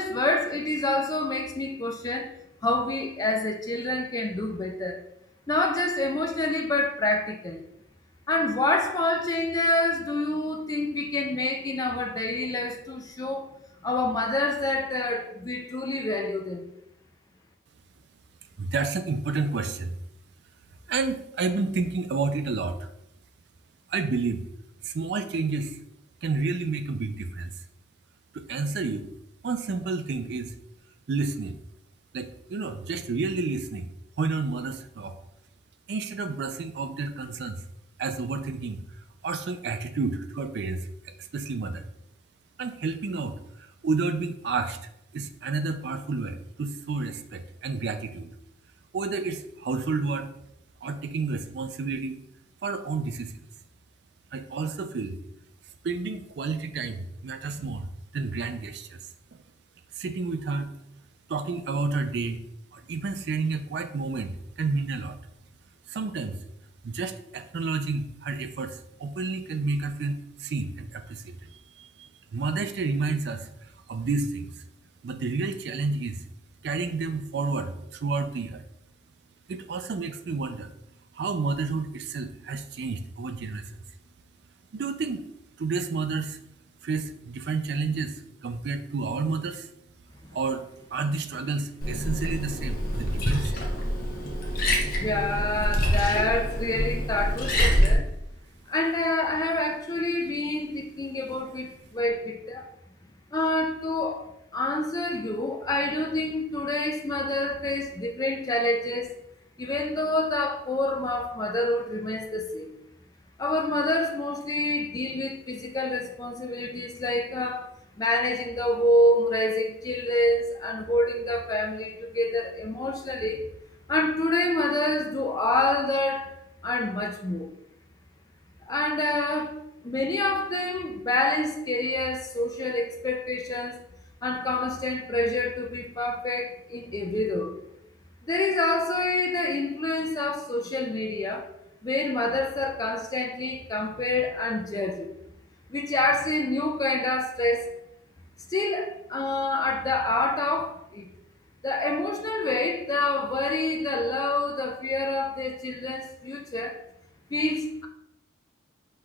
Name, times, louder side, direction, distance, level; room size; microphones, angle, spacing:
voice 1, 0.0-2.3 2.6-5.0 5.5-7.6 8.3-13.5 13.8-16.6 95.0-98.1 98.7-102.7 103.3-109.2 109.6-112.7 113.4-117.7 118.0-123.4 123.9-126.3 126.6-127.5 128.6-133.8 134.2-137.5 138.2-141.5 141.8-145.1 145.7-147.7 148.5-151.1 151.6-156.8 157.3-157.9, left 2 dB, 20° left, 0.4 m, -27 dB
voice 2, 18.6-20.0 20.9-22.9 23.9-24.4 24.8-25.8 26.2-27.5 28.3-29.1 29.4-30.5 31.1-31.6 32.1-33.9 34.2-35.1 35.9-37.6 38.0-38.8 39.2-41.8 42.6-43.4 43.8-44.8 45.1-48.3 48.9-50.3 50.8-52.2 52.6-53.4 54.3-55.2 55.8-57.9 58.1-59.0 60.0-60.7 61.3-62.4 62.7-65.2 65.9-66.4 66.8-73.5 73.9-74.5 75.0-76.2 76.6-78.6 79.5-80.7 81.1-83.8 84.7-85.2 85.6-86.4 86.8-89.7 90.3-90.7 90.9-93.6, right 4 dB, 60° right, 0.4 m, -30 dB
Liquid, 91.8-97.9, equal, 50° left, 0.8 m, -26 dB
5.7 x 3.2 x 2.3 m
head